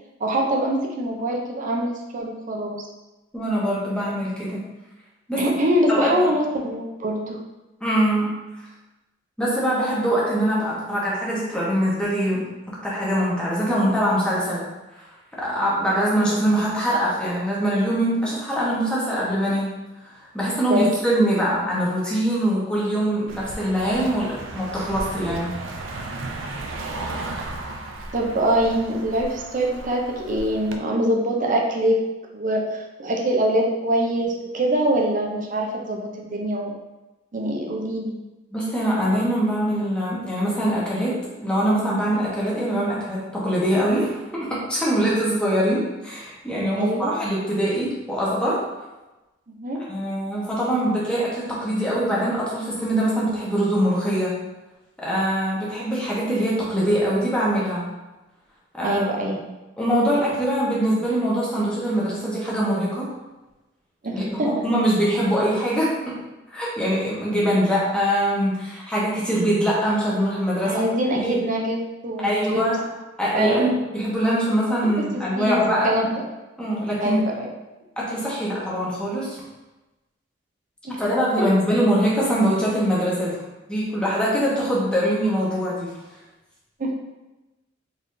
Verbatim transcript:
او حتى بمسك الموبايل كده اعمل سكرول وخلاص. وأنا برضه باعمل كده، بس بس أوقات بحاول انظم اليوم برضه. إمم. بس بقى باحب وقت إن أنا أبقى أتفرّج على حاجة، دي بتبقى بالنسبة لي أكتر حاجة ممتعة، بالذات لو متابعة مسلسل، آآ بابقى لازمًا أشوف منه حتى حلقة، يعني لازمًا اليوم يبقى أشوف حلقة من المسلسل قبل ما أنام، باحس إن هو بس بيفصلني بقى عن الروتين وكل يوم نفس المهام وال وما بتخلصش يعني. طب اه يعني اللايف ستايل بتاعتك ايه؟ يعني اه مظبطة اكلك و... واكل الاولاد كويس وكده، ولا مش عارفة تظبطي الدنيا و... يعني قوليلي. بُصّي، أنا أنا دايمًا باعمل يعني مثلًا الأكلات، لو أنا مثلًا باعمل أكلات، يعني باعمل أكلات تقليدية أوي عشان ولادي صغيرين، يعني هُم في ايوه. مراحل ابتدائي وأصغر. مهم. آآ فطبعًا بتلاقي الأكل التقليدي أوي، وبعدين الأطفال في السن ده مثلًا بتحب رز وملوخية، آآ بتحب الحاجات اللي هي التقليدية أوي دي باعملها. آآ ايوه ايوه. وموضوع الأكل بقى بالنسبة لي، موضوع ساندوتشات المدرسة دي حاجة مرهقة، لإن ه هُم مش بيحبوا أي حاجة يعني جبن لأ، آمم حاجات كتير بيض لأ، مش عايزين نروح المدرسة. عايزين بيحب اكيد ناجتس أيوه، وشيبس. أ ايوه. اللانش بيحبوا اللانشون مثلًا أنواعه وسوسيس بقى، والكلام ده. إمم، لكن ايوه ايوه. أكل صحّي لأ طبعًا خالص. فده بقى بتبقى بالنسبة لي مرهقة ساندوتشات المدرسة دي، دي كل لوحدها كده بتاخد مني موضوع دي.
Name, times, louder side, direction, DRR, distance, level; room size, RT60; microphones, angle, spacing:
voice 1, 0.2-2.8 5.3-7.4 20.7-20.9 28.1-32.0 32.3-36.7 37.3-38.2 46.7-47.2 49.5-49.8 58.8-59.4 64.0-64.6 70.6-72.6 73.3-73.7 75.0-75.1 75.4-76.2 77.0-77.5 80.8-81.0 86.8-86.9, right 1 dB, 45° right, 0 dB, 0.6 m, -24 dB
voice 2, 3.3-4.6 5.3-5.4 5.9-6.1 7.8-8.3 9.4-14.7 15.4-19.7 20.0-25.5 38.5-48.6 49.9-54.4 55.0-57.9 58.7-59.0 59.8-63.1 64.1-66.2 66.5-70.8 71.2-71.4 72.2-72.7 73.2-75.9 76.6-77.2 78.0-79.4 81.0-83.4 83.7-85.9, equal, 5° left, -7 dB, 1.1 m, -23 dB
Car passing by, 23.3-30.8, right 2 dB, 90° right, 0.5 m, -35 dB
4.1 x 3.5 x 2.6 m, 1.1 s
head